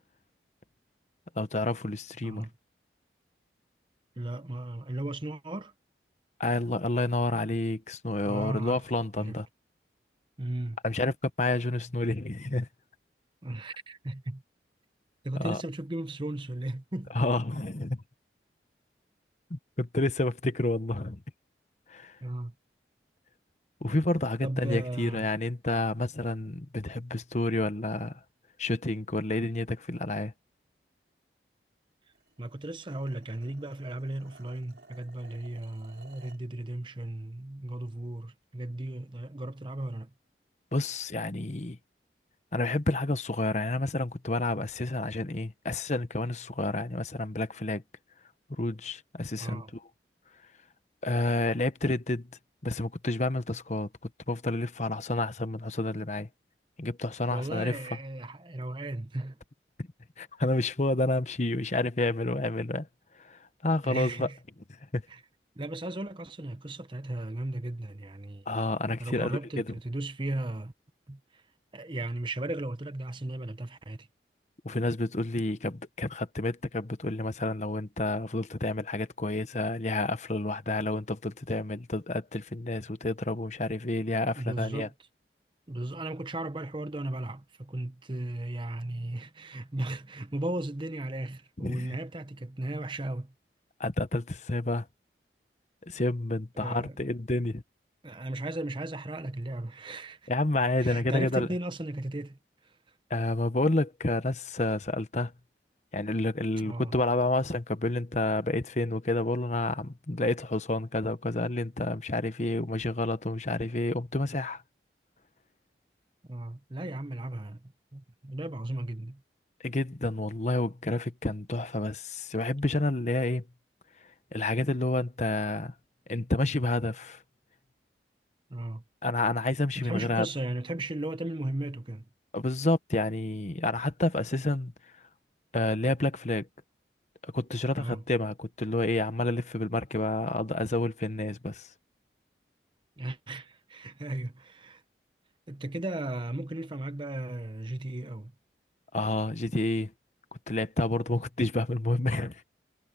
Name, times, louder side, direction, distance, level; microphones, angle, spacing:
voice 1, 1.4-2.5 6.4-9.5 10.8-12.7 15.4-15.6 17.1-18.0 19.5-21.2 21.9-22.2 23.8-28.2 28.6-30.3 40.7-41.8 42.5-47.8 48.5-49.6 51.0-52.3 52.6-56.3 56.8-57.8 60.2-62.9 63.2-64.3 64.9-65.0 68.5-69.6 74.6-84.9 91.6-92.0 93.8-94.9 95.9-97.6 100.3-101.5 103.1-105.3 105.9-114.6 119.6-123.4 124.3-125.7 126.1-127.2 129.0-130.3 132.3-134.7 135.5-136.5 137.2-141.7 148.9-149.9 150.5-152.4, left 2 dB, 40° left, 1.1 m, -29 dB
voice 2, 4.2-5.7 8.2-8.8 9.1-9.4 10.4-10.8 13.4-14.4 15.2-17.1 22.2-22.5 24.4-25.3 32.4-40.1 49.4-49.7 57.3-59.4 63.8-64.4 65.1-65.2 65.6-68.5 69.0-70.7 71.1-71.4 71.7-74.1 84.4-84.9 85.7-93.3 96.6-97.0 98.0-100.3 100.8-102.4 102.6-102.8 106.6-106.9 116.3-119.2 128.5-128.8 129.8-132.1 137.7-138.0 143.0-144.8 145.5-148.3, right 1 dB, 30° right, 0.9 m, -36 dB
sound 1, 32.1-36.5, right 3 dB, 75° right, 6.4 m, -57 dB
head